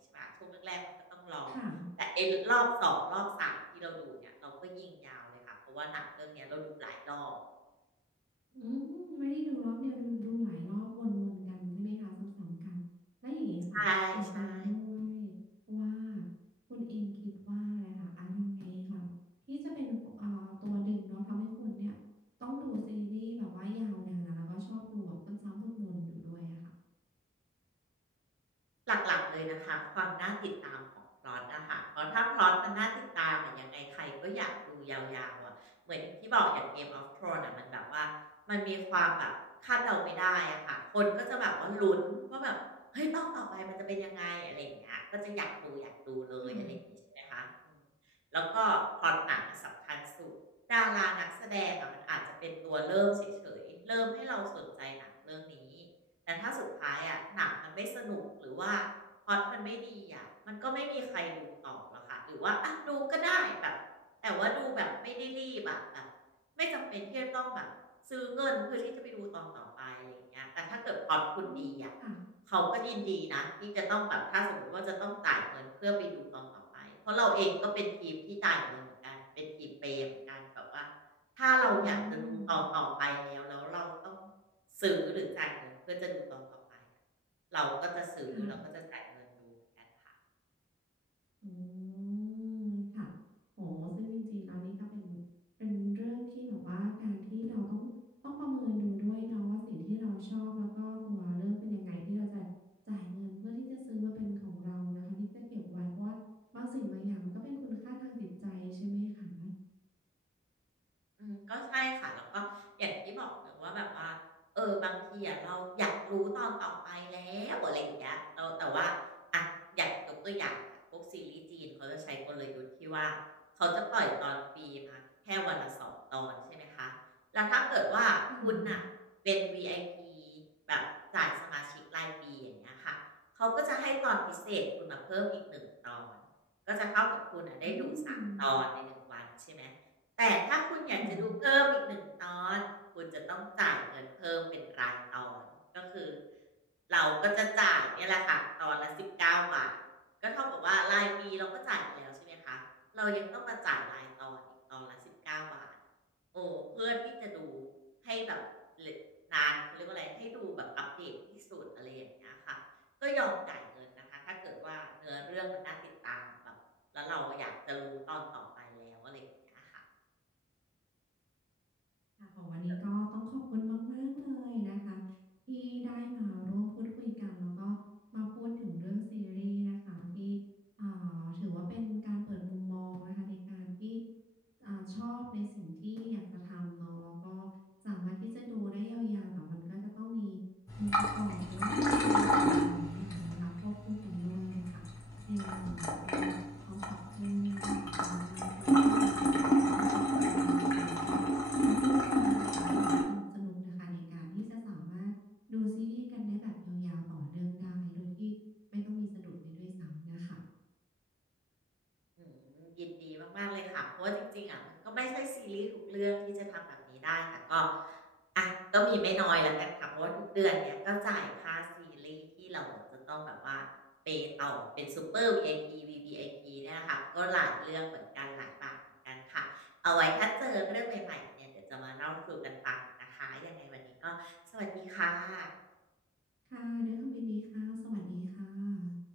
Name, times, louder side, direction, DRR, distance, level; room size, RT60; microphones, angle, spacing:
voice 1, 0.1-0.8 1.1-1.5 2.0-3.5 3.8-4.2 4.4-5.4 5.7-7.4 13.7-14.6 28.9-30.8 31.2-32.9 33.1-35.5 35.9-38.1 38.5-39.3 39.6-42.5 42.9-46.7 47.1-47.5 48.3-49.5 49.8-50.3 50.7-55.9 56.3-58.9 59.3-63.7 64.2-66.0 66.6-67.7 68.1-71.9 72.5-80.9 81.4-84.3 84.8-86.4 87.5-88.6 88.9-89.5 111.2-112.4 112.8-114.1 114.6-118.9 119.3-119.4 119.7-120.6 120.9-123.2 123.6-125.0 125.3-126.9 127.3-128.8 129.2-130.4 130.7-130.8 131.1-131.6 131.9-133.0 133.4-136.1 136.7-139.7 140.2-142.7 142.9-145.4 145.7-146.2 146.9-148.9 149.2-149.8 150.2-152.6 152.9-154.4 154.7-155.0 155.3-155.7 156.3-157.7 158.0-158.4 158.8-158.9 159.3-161.1 161.5-162.6 163.0-163.9 164.4-165.7 166.0-166.3 166.9-169.2 212.2-218.0 218.4-222.8 223.1-223.6 224.1-228.8 229.1-235.5, right 2 dB, 80° right, 2 dB, 0.5 m, -34 dB
voice 2, 1.5-1.9 8.5-12.8 13.2-13.8 14.1-15.3 15.7-16.3 16.7-19.1 19.5-21.9 22.4-26.6 46.4-46.7 71.4-72.2 81.6-82.6 88.3-88.6 91.4-93.1 93.6-95.2 95.6-97.9 98.2-102.4 102.9-106.2 106.5-109.5 128.3-128.8 137.6-138.5 140.9-141.3 172.2-175.0 175.5-177.8 178.1-180.4 180.8-184.0 184.6-187.5 187.8-190.4 190.8-194.8 195.3-196.3 196.7-201.2 201.6-205.1 205.5-208.3 208.7-210.4 236.5-239.0, left 1 dB, 55° right, -3 dB, 0.9 m, -39 dB
sound 1, 190.7-203.0, equal, 15° left, 0.3 m, -31 dB
4.4 x 2.0 x 2.6 m, 1.0 s
head